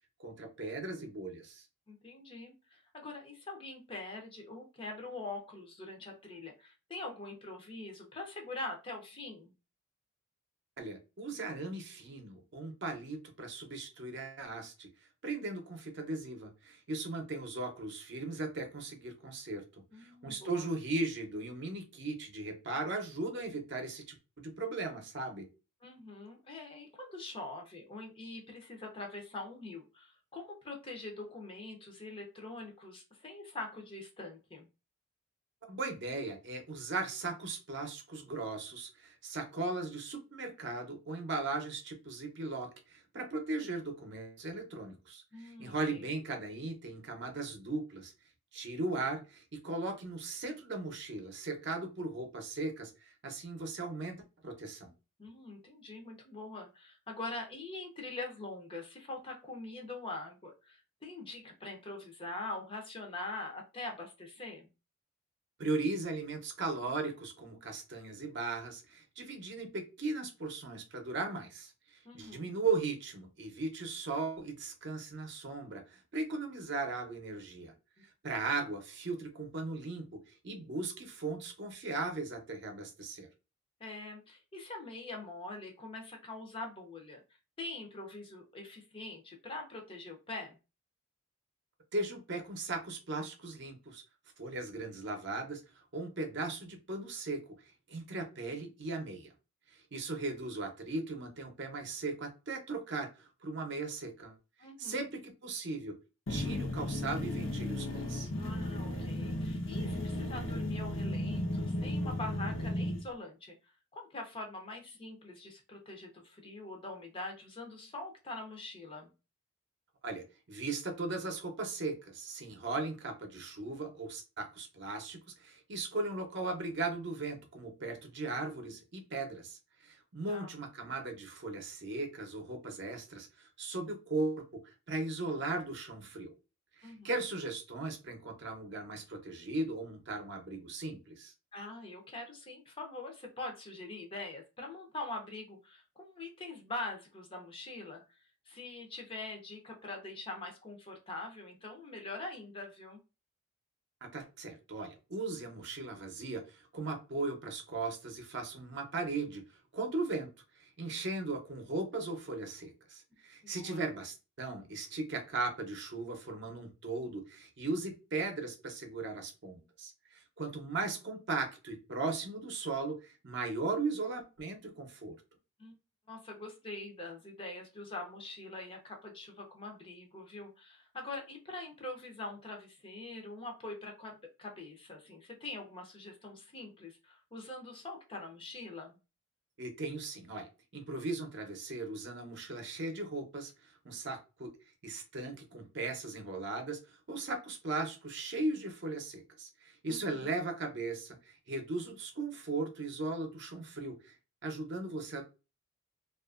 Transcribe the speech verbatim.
contra pedras e bolhas. Entendi. Agora, e se alguém perde ou quebra o óculos durante a trilha? Tem algum improviso para segurar até o fim? Olha, use arame fino ou um palito para substituir a haste, prendendo com fita adesiva. Isso mantém os óculos firmes até conseguir conserto. Um Hum, boa. estojo rígido e um mini kit de reparo ajudam a evitar esse tipo de problema, sabe? Uhum. É, e quando chove ou em- e precisa atravessar um rio, como proteger documentos e eletrônicos sem saco de estanque? Uma boa ideia é usar sacos plásticos grossos, sacolas de supermercado ou embalagens tipo Ziploc para proteger documentos eletrônicos. Hum, ok. Enrole bem cada item em camadas duplas, tire o ar e coloque no centro da mochila, cercado por roupas secas, assim você aumenta a proteção. Hum, entendi, muito boa. Agora, e em trilhas longas, se faltar comida ou água, tem dica para improvisar ou racionar até abastecer? Priorize alimentos calóricos, como castanhas e barras, dividindo em pequenas porções para durar mais. Uhum. Diminua o ritmo, evite o sol e descanse na sombra para economizar água e energia. Para água, filtre com pano limpo e busque fontes confiáveis até reabastecer. É, e se a meia molha e começa a causar bolha, tem improviso eficiente para proteger o pé? Proteja o pé com sacos plásticos limpos, folhas grandes lavadas ou um pedaço de pano seco entre a pele e a meia. Isso reduz o atrito e mantém o pé mais seco até trocar por uma meia seca. Uhum. Sempre que possível, tire o calçado e ventile os pés. Ah, ok. E se precisar dormir ao relento, sem uma barraca nem isolante, qual que é a forma mais simples de se proteger do frio ou da umidade usando só o que está na mochila? Olha, vista todas as roupas secas, se enrole em capa de chuva ou sacos plásticos e escolha um local abrigado do vento, como perto de árvores e pedras. Monte Tá. uma camada de folhas secas ou roupas extras sob o corpo para isolar do chão frio. Quer Uhum. sugestões para encontrar um lugar mais protegido ou montar um abrigo simples? Ah, eu quero sim, por favor. Você pode sugerir ideias para montar um abrigo com itens básicos da mochila? Se tiver dica para deixar mais confortável, então melhor ainda, viu? Ah, tá certo. Olha, use a mochila vazia como apoio para as costas e faça uma parede contra o vento, enchendo-a com roupas ou folhas secas. Se Boa. tiver bastão, estique a capa de chuva formando um toldo e use pedras para segurar as pontas. Quanto mais compacto e próximo do solo, maior o isolamento e conforto. Hum, Nossa, gostei das ideias de usar a mochila e a capa de chuva como abrigo, viu? Agora, e para improvisar um travesseiro, um apoio para a cabeça, assim, você tem alguma sugestão simples usando só o que está na mochila? E tenho sim, olha, improvisa um travesseiro usando a mochila cheia de roupas, um saco estanque com peças enroladas ou sacos plásticos cheios de folhas secas. Isso Uhum. eleva a cabeça, reduz o desconforto e isola do chão frio, ajudando você a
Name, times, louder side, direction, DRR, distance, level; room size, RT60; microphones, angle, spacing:
voice 1, 0.2-1.6 10.8-14.9 15.2-19.6 20.0-25.5 35.7-48.1 48.5-54.2 54.4-54.9 65.6-77.7 78.2-83.3 91.9-94.0 94.4-95.6 95.9-97.4 97.9-99.3 99.7-104.4 104.8-105.9 106.3-108.3 120.0-136.3 136.8-141.3 154.0-159.4 159.7-160.3 160.6-175.2 189.6-194.5 194.8-204.2 204.4-205.2, right 3 dB, 55° right, 4 dB, 0.6 m, -38 dB
voice 2, 1.9-9.5 19.9-20.7 25.8-34.7 45.3-46.0 55.2-64.7 72.0-72.5 78.6-78.7 83.8-87.2 87.6-90.6 104.6-105.0 108.3-113.6 113.9-119.1 130.3-130.5 136.8-137.1 141.5-148.0 148.5-153.0 163.4-163.8 175.6-175.8 176.1-189.0 199.9-200.3, left 2 dB, 25° left, 2 dB, 0.5 m, -44 dB
sound 1, 106.3-113.0, left 1 dB, 70° left, 0.6 m, -35 dB
2.6 x 2.4 x 2.4 m, 0.29 s
head